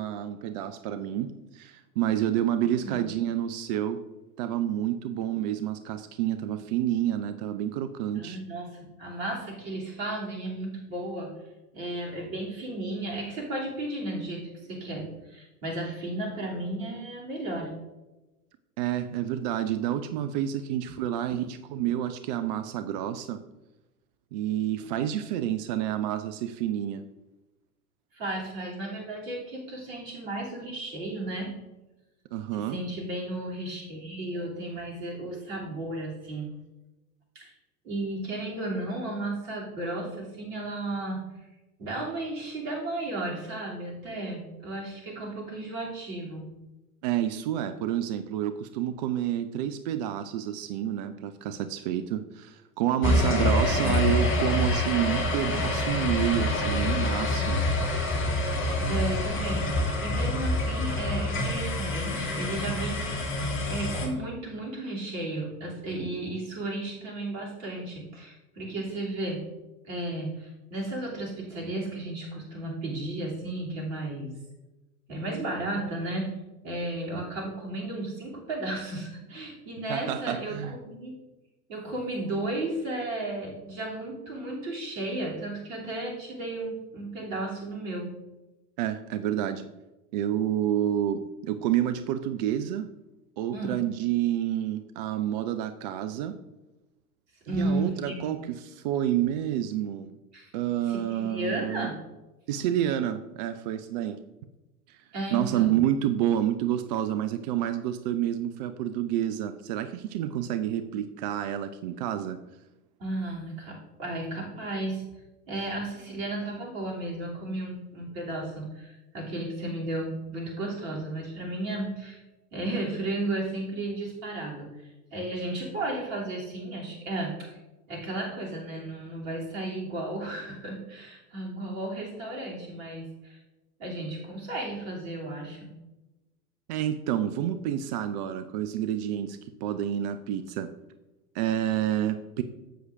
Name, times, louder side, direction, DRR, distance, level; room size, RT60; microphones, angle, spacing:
voice 1, 0.0-4.0 4.4-8.4 18.8-23.4 24.3-27.0 32.3-32.8 47.0-57.7 79.9-80.8 88.8-89.7 90.1-92.9 93.4-96.4 97.5-100.1 100.5-101.9 102.5-104.2 104.9-105.0 105.3-112.4 136.7-140.7 141.3-142.4, right 11 dB, 30° right, 11 dB, 0.4 m, -29 dB
voice 2, 8.1-11.3 11.7-17.7 28.1-31.5 32.5-36.5 37.3-37.5 37.8-41.2 41.8-46.5 53.7-54.0 58.8-63.3 63.7-69.4 69.8-74.3 75.1-76.3 76.6-81.2 81.7-88.1 93.5-93.8 97.5-98.4 100.3-100.5 100.9-102.0 105.1-105.7 113.0-115.0 115.5-122.2 122.5-127.6 127.9-133.4 133.8-135.7, right 2 dB, 60° right, -2 dB, 3.1 m, -34 dB
sound 1, 53.0-64.1, left 1 dB, 25° left, 2.2 m, -26 dB
12.5 x 7.8 x 2.6 m, 1.0 s
figure-of-eight pair, 85°, 46 cm